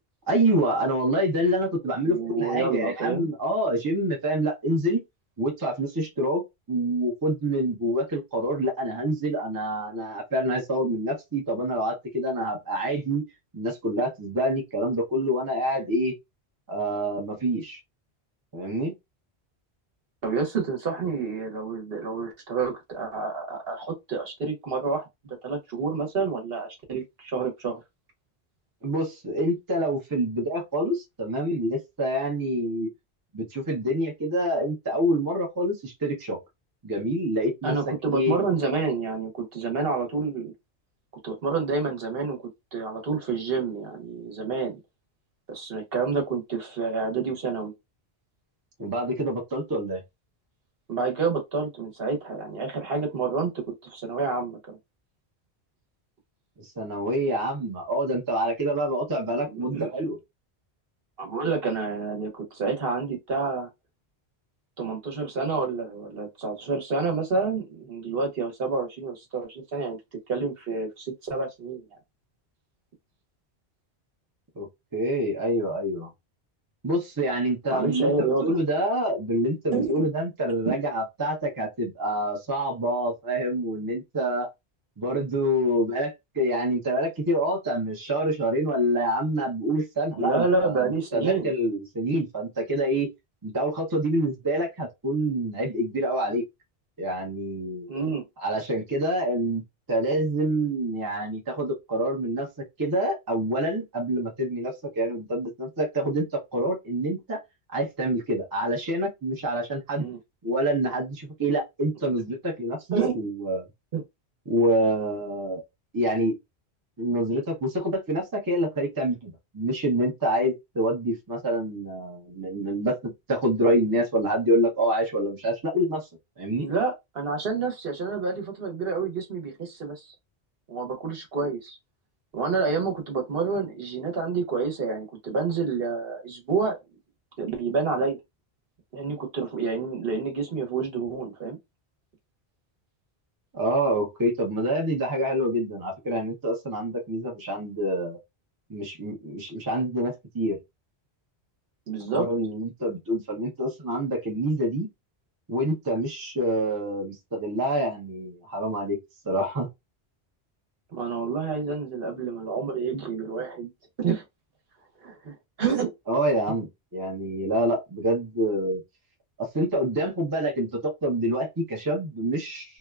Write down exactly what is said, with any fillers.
ايوه، انا والله ده اللي انا كنت بعمله في كل حاجه ويلا يا فاهم. عم. اه جيم فاهم، لا انزل وادفع فلوس اشتراك وخد من جواك القرار، لا انا هنزل، انا انا فعلا عايز اطور من نفسي. طب انا لو قعدت كده انا هبقى عادي، الناس كلها تسبقني، الكلام ده كله وانا قاعد ايه؟ آه مفيش. فاهمني؟ طب يا اسطى تنصحني لو لو اشتركت أ- أ- احط اشترك مره واحده ثلاث شهور مثلا، ولا اشترك شهر بشهر؟ بص انت لو في البدايه خالص تمام لسه يعني بتشوف الدنيا كده، انت اول مره خالص اشترك شهر، جميل، لقيت انا نفسك كنت ايه. بتمرن زمان، يعني كنت زمان على طول، كنت بتمرن دايما زمان، وكنت على طول في الجيم يعني زمان. بس الكلام ده كنت في اعدادي وثانوي. وبعد كده بطلت ولا ايه؟ بعد كده بطلت من ساعتها، يعني اخر حاجه اتمرنت كنت في ثانويه عامه كمان. ثانويه عامه، اه ده انت على كده بقى بقطع بالك مده حلوه. بقول لك انا يعني كنت ساعتها عندي بتاع تمنتاشر سنه ولا ولا تسعتاشر سنه مثلا. دلوقتي او سبعة وعشرين ولا ستة وعشرين سنه، يعني بتتكلم في في ست سبع سنين يعني. اوكي ايوه ايوه. بص يعني انت ما بعملش باللي اي انت بتقوله رياضه. ده، باللي انت بتقوله ده انت الرجعه بتاعتك هتبقى صعبه فاهم، وان انت برضو بقالك يعني انت بقالك كتير قاطع، مش شهر شهرين ولا يا عم بقول سنة، لا لا انت لا، بقالي انت سنين. داخل سنين، فانت كده ايه، انت اول خطوة دي بالنسبة لك هتكون عبء كبير قوي عليك يعني. امم علشان كده انت لازم يعني تاخد القرار من نفسك كده اولا قبل ما تبني نفسك يعني وتثبت نفسك، تاخد انت القرار ان انت عايز تعمل كده علشانك مش علشان حد، امم ولا ان حد يشوفك ايه، لا انت نظرتك لنفسك و يعني نظرتك وثقتك في نفسك هي اللي هتخليك تعمل كده، مش ان انت عايز تودي في مثلا آه، من من بس تاخد رأي الناس ولا حد يقول لك اه عايش ولا مش عايش، لا لنفسك فاهمني. لا، انا عشان نفسي، عشان انا بقالي فتره كبيره قوي جسمي بيخس بس، وما باكلش كويس. وانا ايام ما كنت بتمرن الجينات عندي كويسه، يعني كنت بنزل آه، اسبوع بيبان عليا، لاني كنت رف- يعني لان جسمي ما فيهوش دهون، فاهم. اه اوكي، طب ما ده يعني ده حاجة حلوة جدا على فكرة، يعني انت اصلا عندك ميزة مش عند مش مش مش عند ناس كتير. حوار بالظبط. ان انت بتقول فان انت اصلا عندك الميزة دي وانت مش آه، مستغلها، يعني حرام عليك الصراحة. ما انا والله عايز انزل قبل ما العمر يجري بالواحد. اه يا عم يعني لا لا بجد، اصل انت قدام خد بالك انت تقدم دلوقتي كشاب مش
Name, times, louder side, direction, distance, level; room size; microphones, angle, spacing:
voice 1, 0.3-5.0 5.4-13.2 13.5-16.1 16.7-17.8 18.5-18.9 28.8-32.9 33.3-36.4 36.8-37.8 38.1-38.4 48.8-50.0 56.6-60.2 74.6-76.1 76.8-84.5 85.0-93.1 93.4-96.4 97.0-97.9 98.4-99.6 99.9-102.5 102.8-107.4 107.7-110.1 110.4-113.6 114.5-115.6 115.9-116.4 117.0-126.1 126.4-126.7 143.5-148.2 148.7-150.6 152.1-154.9 155.5-159.0 159.2-159.7 166.1-168.8 169.5-172.8, right 1 dB, 25° right, 0.6 m, -26 dB
voice 2, 2.0-3.3 20.2-27.8 37.6-40.5 41.2-42.4 42.7-44.8 45.5-47.7 50.9-54.8 59.5-59.9 61.2-63.7 64.8-70.0 70.3-71.8 77.7-78.5 79.7-80.1 80.6-80.8 90.2-91.5 97.9-98.3 110.0-110.2 112.9-113.2 113.9-114.0 126.6-130.1 130.7-131.8 132.3-136.8 137.4-138.2 138.9-141.6 151.9-152.3 160.9-163.7 164.0-164.2 165.0-165.9, right 4 dB, 60° right, 1.1 m, -28 dB
2.9 x 2.2 x 2.3 m
omnidirectional pair, 1.1 m